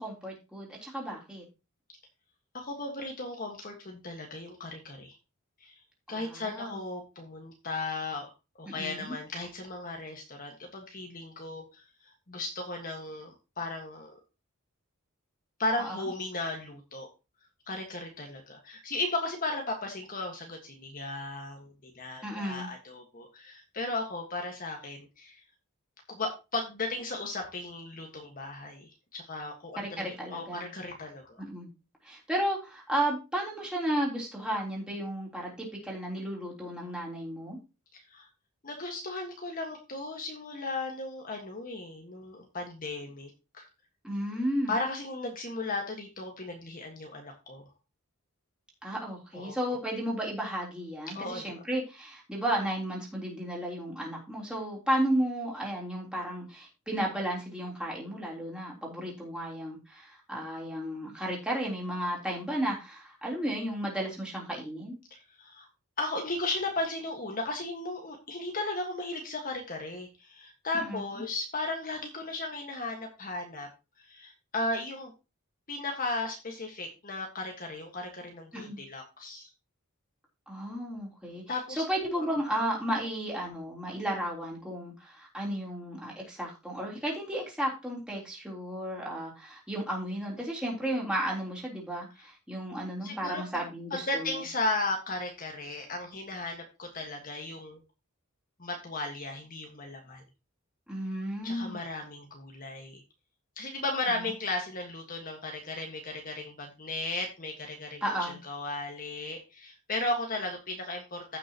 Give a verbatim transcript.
Comfort food at saka bakit? Ako paborito kong comfort food talaga yung kare-kare. Kahit saan Wow. ako pumunta o kaya Mm. naman kahit sa mga restaurant kapag feeling ko gusto ko ng parang parang Oo. homey na luto, kare-kare talaga. Yung iba kasi parang napapansin ko ang sagot sinigang, nilaga, Mm. adobo. Pero ako para sa'kin, kuba pagdating sa usaping lutong bahay, tsaka kung ano talaga Kare-kare oo, talaga. kare-kare talaga. Mm. Pero, ah, paano mo siya nagustuhan? 'Yan ba yung parang tipikal na niluluto ng nanay mo? Nagustuhan ko lang 'to simula nung ano, eh, nung pandemic. Hmm. Para kasing nagsimula 'to dito ko pinaglihian yung anak ko. Ah, okey. So, Oo. puwede mo ba ibahagi 'yan? Kasi Oo, 'di ba? siyempre 'di ba nine months mo din dinala yung anak mo. So, paano mo ayan yung parang binabalanse din yung kain mo lalo na paborito mo nga yang, ah, yang kare-kare. May mga time ba na alam mo yun, yung madalas mo siyang kainin? Ako hindi ko siya napansin nung una kasi nung hindi talaga ako mahilig sa kare-kare. Mm. Tapos parang lagi ko na siyang hinahanap-hanap, ah, yung pinaka-specific na kare-kare, yung kare-kare ng Mm. Goldilocks. Ah, okey. So, Tapos puwede mo bang, ah, mai-ano, mailarawan kung ano yung, ah, eksaktong or kahit hindi eksaktong texture, ah, yung amoy nun? Kasi siyempre maaano mo siya 'di ba, yung ano nun para siguro masabing gusto pagdating mo. sa kare-kare ang hinahanap ko talaga yung matwalya, hindi yung malaman. Tsaka Hmm. maraming gulay. Kasi 'di ba Oo. maraming klase ng luto ng kare-kare, may kare-kareng bagnet, may kare-kareng lechon Oo. kawali. Pero ako talaga pinakaimportan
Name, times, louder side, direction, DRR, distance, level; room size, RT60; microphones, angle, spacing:
voice 1, 0.0-1.4 6.1-6.8 8.6-9.1 15.8-16.1 22.2-22.7 29.8-30.7 31.4-31.7 32.0-37.6 44.0-44.8 48.8-65.0 70.7-71.2 78.5-78.8 80.5-94.4 100.9-101.8 108.0-108.4, right 1 dB, 5° right, -3 dB, 3.4 m, -33 dB
voice 2, 2.5-5.1 5.6-5.7 6.1-8.3 8.6-11.8 12.3-14.2 15.6-17.1 17.7-25.4 26.1-31.4 37.9-38.3 38.6-43.7 44.7-47.6 49.3-49.7 51.1-51.6 65.1-65.7 66.0-73.7 74.1-75.1 75.7-79.5 81.5-81.8 82.2-82.3 92.2-92.3 93.0-93.4 93.9-97.8 98.6-100.2 101.4-103.0 103.6-108.0 108.4-111.4, left 2 dB, 40° left, 2 dB, 1.5 m, -36 dB
15.0 x 6.1 x 2.9 m, 0.28 s
head